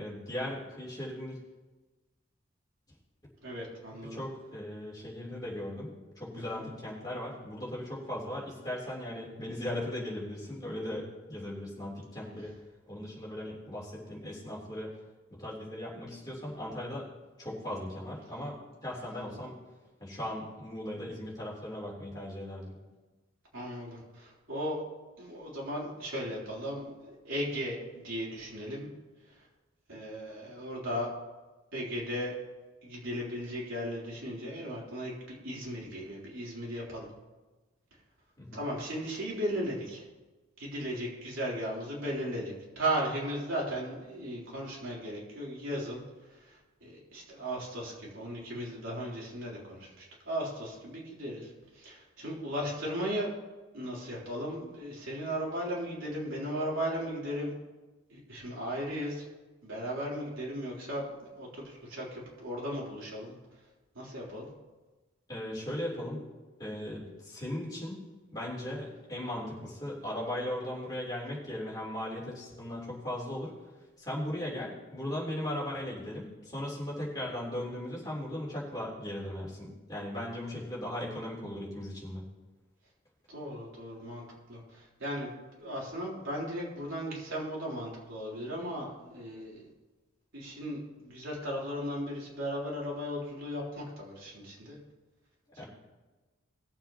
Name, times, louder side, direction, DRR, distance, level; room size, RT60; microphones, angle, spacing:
voice 1, 0.0-1.4 4.0-12.5 12.9-14.9 15.3-17.1 17.4-19.6 20.0-22.8 38.4-38.6 65.3-66.2 66.6-68.1 68.3-73.5 74.0-82.3 95.6-95.7, left 1 dB, 20° left, -6 dB, 3.5 m, -38 dB
voice 2, 3.4-4.2 6.3-6.6 12.2-12.4 23.5-24.8 25.2-28.9 29.3-29.5 29.9-31.1 31.7-32.3 32.8-37.1 38.5-40.0 40.6-46.0 46.3-53.3 53.7-57.5 58.1-59.2 59.6-63.3 63.9-64.5 83.3-84.2 84.5-85.3 85.6-89.7 90.3-94.8 95.5-95.6, equal, 75° right, -5 dB, 3.6 m, -36 dB
20.0 x 7.6 x 3.0 m, 1.2 s
head